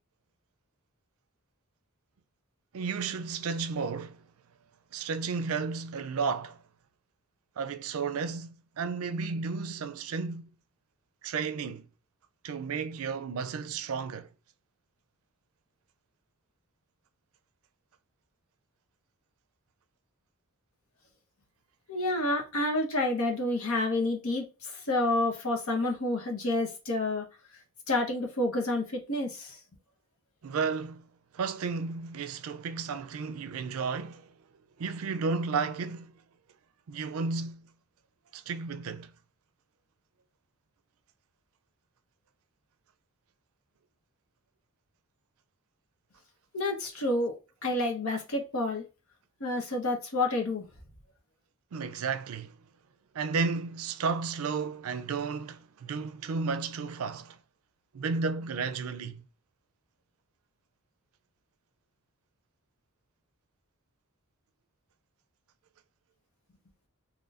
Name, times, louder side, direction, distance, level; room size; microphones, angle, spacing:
voice 1, 2.7-4.2 4.9-6.6 7.6-10.5 11.2-11.9 12.4-14.3 30.4-31.1 31.3-34.3 34.8-36.1 36.9-37.6 38.3-39.1 51.7-52.6 53.1-57.4 57.9-59.2, right 5 dB, 80° right, 0.4 m, -33 dB
voice 2, 21.9-27.3 27.9-29.6 46.5-47.3 47.6-48.8 49.4-50.7, left 2 dB, 75° left, 1.1 m, -29 dB
4.0 x 3.0 x 2.5 m
head